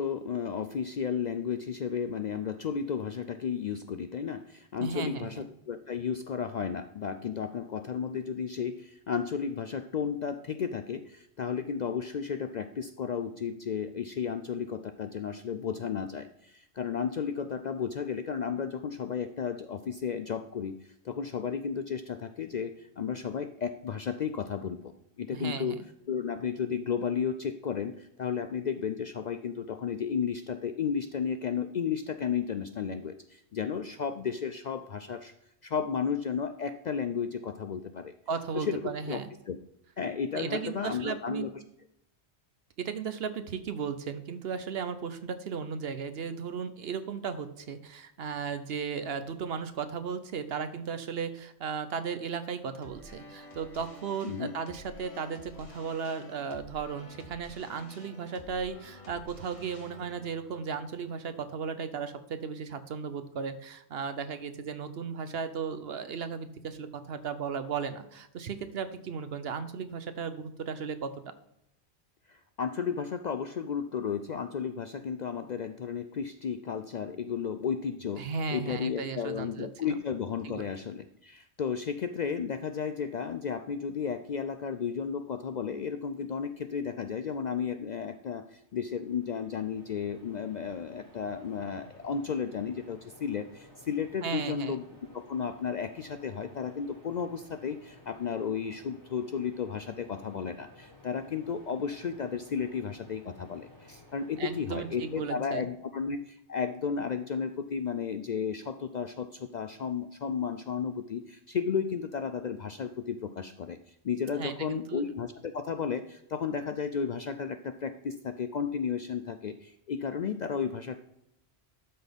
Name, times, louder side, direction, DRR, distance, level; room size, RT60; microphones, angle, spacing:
voice 1, 0.0-25.8 26.1-35.3 35.6-38.1 38.5-39.2 39.5-39.6 40.0-41.5 54.2-54.5 72.3-94.8 95.1-121.0, left 6 dB, 55° left, 9 dB, 0.5 m, -33 dB
voice 2, 4.8-5.5 25.3-25.7 38.3-39.3 40.3-41.5 42.8-71.1 78.2-79.7 80.4-80.7 94.2-94.8 104.4-105.7 114.4-115.0, right 6 dB, 65° right, 11 dB, 1.0 m, -35 dB
sound 1, 52.8-62.0, left 2 dB, 35° left, 0.9 m, -51 dB
sound 2, 88.6-105.2, left 2 dB, 90° left, 4.3 m, -55 dB
12.0 x 4.2 x 5.1 m, 0.79 s
omnidirectional pair, 1.1 m